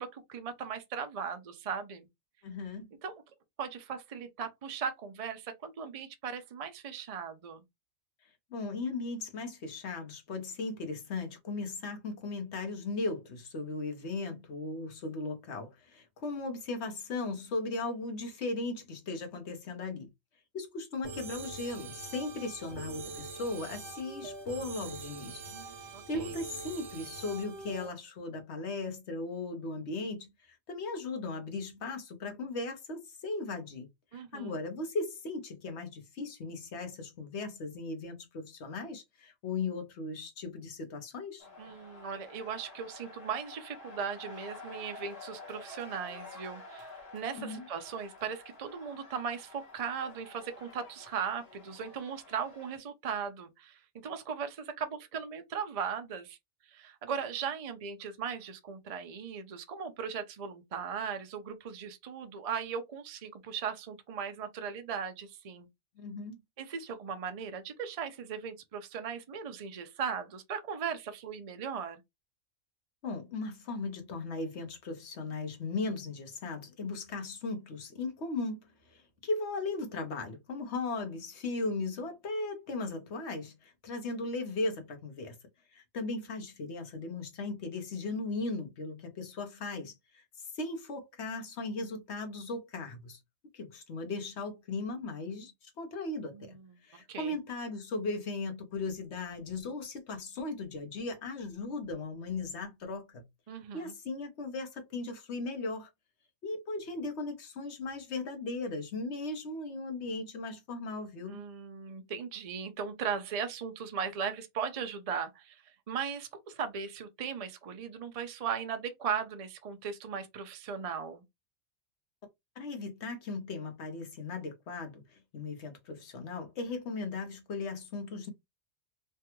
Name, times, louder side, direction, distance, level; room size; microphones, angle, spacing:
voice 1, 0.0-2.1 3.0-3.1 3.6-7.6 25.5-25.7 25.9-26.3 34.1-34.6 41.6-56.4 56.7-65.7 66.6-72.0 96.3-96.7 97.1-97.4 103.5-103.9 111.3-121.2, right 7 dB, 50° right, 0.4 m, -38 dB
voice 2, 2.4-2.9 8.5-20.1 20.5-25.4 26.1-41.5 47.3-47.6 66.0-66.4 73.0-85.4 85.7-90.2 90.5-93.2 93.5-96.6 96.8-103.2 103.7-105.9 106.4-111.4 122.6-128.3, left 3 dB, 60° left, 1.1 m, -37 dB
sound 1, 21.0-27.9, right 3 dB, 75° right, 1.1 m, -43 dB
sound 2, 41.4-52.8, left 2 dB, 30° left, 1.0 m, -50 dB
3.3 x 2.2 x 2.9 m
omnidirectional pair, 1.4 m